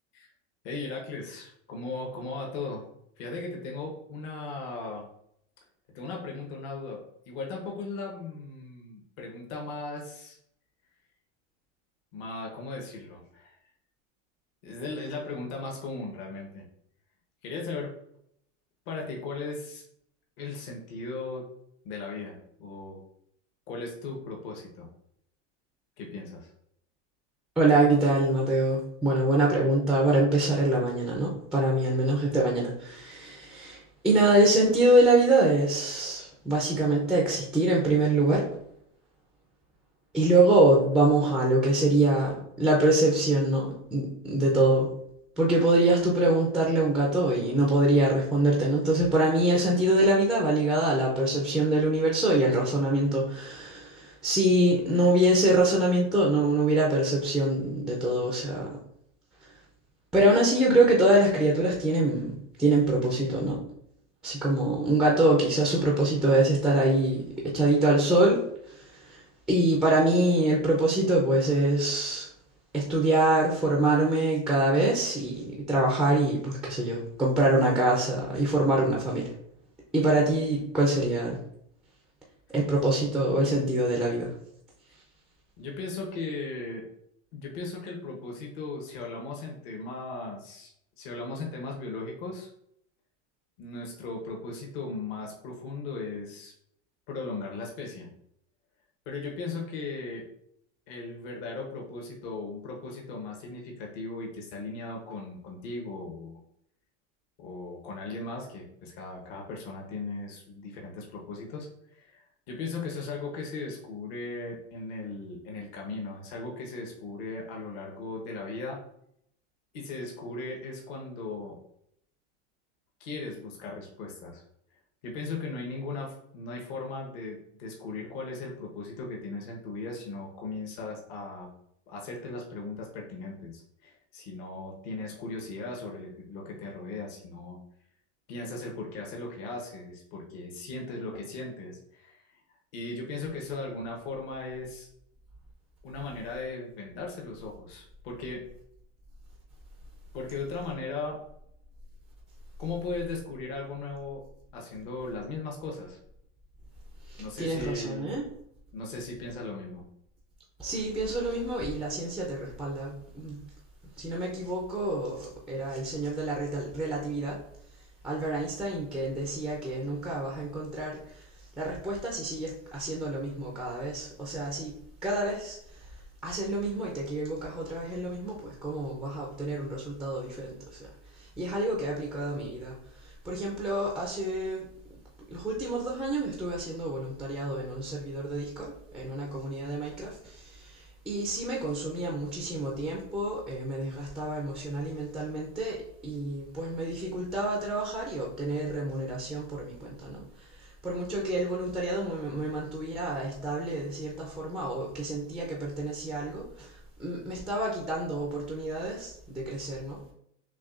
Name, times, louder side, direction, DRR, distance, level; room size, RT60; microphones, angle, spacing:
voice 1, 0.6-2.8 3.2-5.1 5.9-10.4 12.1-13.5 14.6-16.6 17.4-17.9 18.9-19.8 20.4-21.4 21.8-23.0 23.7-24.9 26.0-26.5 85.6-86.8 87.3-90.7 91.0-92.5 93.6-96.5 97.1-98.1 99.1-100.2 100.9-106.4 107.4-112.2 112.5-118.8 119.7-121.6 123.0-124.4 125.0-131.5 131.9-137.6 138.3-142.2 142.7-144.9 145.8-148.4 150.1-151.2 152.6-154.2 154.5-156.0 157.2-158.1 158.7-159.8, left 3 dB, 55° left, -1 dB, 1.1 m, -37 dB
voice 2, 27.6-38.5 40.1-44.9 45.4-58.8 59.4-59.6 60.1-63.6 64.2-72.3 72.7-79.3 79.9-81.4 82.5-84.3 157.1-158.2 160.6-163.4 164.0-167.4 168.0-171.0 171.6-174.7 175.0-175.6 176.2-180.5 181.1-182.7 183.0-184.7 185.3-210.0, right 1 dB, ahead, -2 dB, 0.4 m, -25 dB
6.1 x 2.3 x 2.5 m, 0.71 s
supercardioid pair, 145°, 37 cm